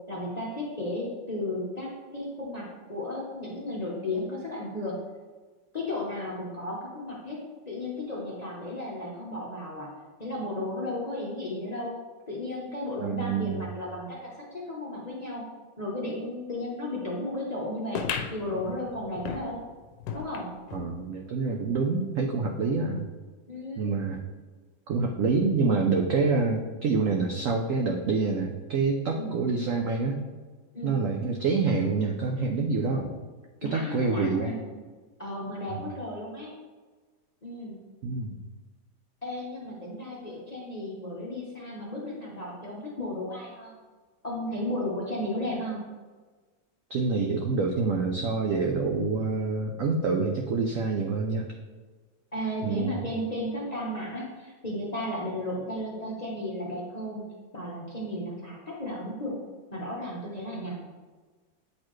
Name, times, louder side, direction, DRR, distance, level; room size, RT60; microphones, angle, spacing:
voice 1, 0.1-5.0 5.7-9.9 10.2-11.9 12.3-15.4 15.8-18.0 18.3-19.6 20.1-20.6 23.5-23.9 29.2-29.4 30.7-31.0 33.6-34.6 35.2-36.6 37.4-37.9 39.2-43.8 44.2-45.8 52.3-57.3 57.5-59.4 59.7-60.8, left 1 dB, 35° left, -4 dB, 0.7 m, -34 dB
voice 2, 13.0-13.6 20.7-23.1 23.8-24.2 24.9-30.2 30.8-33.1 33.6-34.5 35.7-35.8 38.0-38.4 46.9-51.4 52.6-52.9, right 4 dB, 70° right, 2 dB, 0.7 m, -27 dB
sound 1, 17.9-20.9 21.3-21.4 21.6-21.7 22.5-22.6, left 7 dB, 80° left, 1.2 m, -36 dB
8.5 x 4.1 x 3.1 m, 1.4 s
omnidirectional pair, 2.0 m